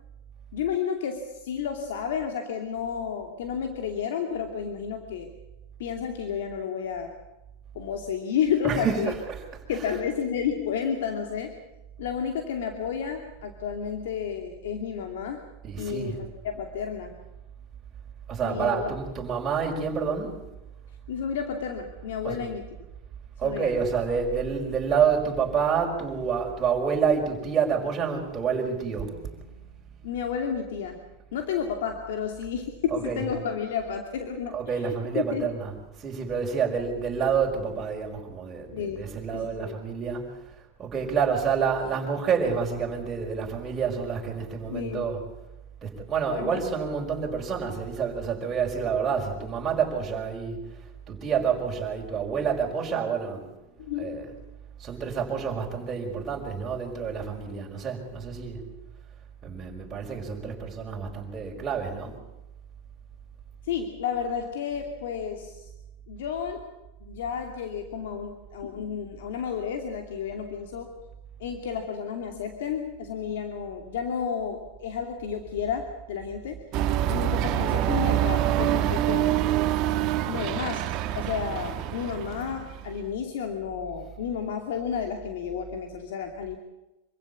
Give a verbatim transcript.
Yo imagino que sí lo saben, o sea, que no, que no me creyeron, pero pues imagino que piensan que yo ya no lo voy a como seguir, o sea, que, que tal vez sí me di cuenta, no sé. La única que me apoya actualmente es mi mamá y, y sí. mi familia paterna. O sea, para tu, tu mamá y quién, perdón? Mi familia paterna, mi abuela o sea, y mi tía. Ok, o sea, de, del, del lado de tu papá, tu, tu abuela y tu tía te apoyan, tu abuela y tu tío. Mi abuela y mi tía. No tengo papá, pero sí, okay. sí tengo familia paterna. Ok, la familia paterna. Sí, sí, pero decía, del, del lado de tu papá, digamos, como de, de, sí. de ese lado de la familia. Ok, claro, o sea, la, las mujeres básicamente de la familia son las que en este momento... Sí. Te, bueno, igual son un montón de personas, Elizabeth, o sea, te voy a decir la verdad, si tu mamá te apoya y tu tía te apoya y tu abuela te apoya, bueno, eh, son tres apoyos bastante importantes, ¿no? Dentro de la familia, no sé, no sé si... Me, me parece que son tres personas bastante claves, ¿no? Sí, la verdad es que pues yo ya llegué como a, un, a, un, a una madurez en la que yo ya no pienso en que las personas me acepten. Eso a mí ya no, ya no es algo que yo quiera de la gente. No más. O sea, mi mamá al inicio no... Mi mamá fue una de las que me llevó a que me exorcizaran al inicio.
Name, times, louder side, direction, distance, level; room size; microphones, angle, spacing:
voice 1, 0.5-5.3 5.8-7.1 7.7-9.1 9.7-11.6 12.0-15.5 15.8-17.2 18.4-18.9 21.1-22.7 23.4-23.9 30.0-31.0 31.3-35.5 38.7-39.8 44.7-45.1 46.3-46.6 53.8-54.4 63.6-65.7 66.1-66.7 67.0-70.9 71.4-76.6 77.1-79.4 80.3-86.6, left 7 dB, 75° left, 2.6 m, -31 dB
voice 2, 8.6-10.0 15.6-16.2 18.3-20.4 22.2-22.4 23.4-29.7 32.9-33.3 34.5-40.3 40.8-45.3 45.8-50.6 51.1-53.6 54.0-54.3 54.8-58.7 59.4-62.1, right 6 dB, 20° right, 5.3 m, -28 dB
sound 1, 76.7-82.9, right 12 dB, 40° right, 1.5 m, -26 dB
26.0 x 15.5 x 8.4 m
supercardioid pair, 150°, 0 cm